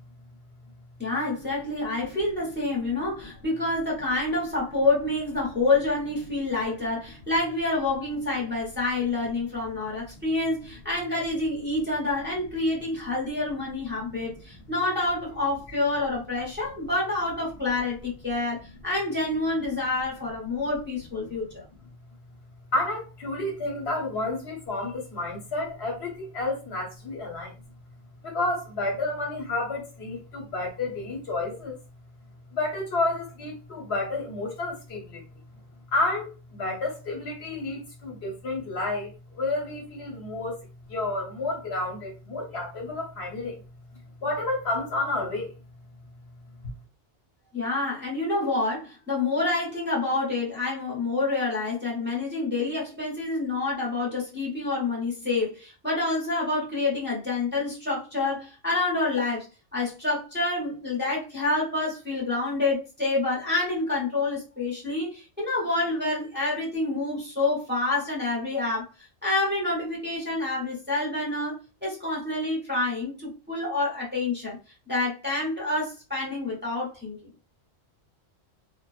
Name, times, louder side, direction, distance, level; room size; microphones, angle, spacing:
voice 1, 1.0-21.6 47.5-59.5 59.7-68.9 69.2-74.6 74.9-77.2, left 2 dB, 10° right, 0.8 m, -28 dB
voice 2, 22.7-27.5 28.2-31.8 32.5-35.4 35.9-40.6 40.9-43.6 44.2-45.6 46.6-46.7, left 2 dB, 70° left, 1.1 m, -30 dB
2.4 x 2.1 x 2.4 m
omnidirectional pair, 1.1 m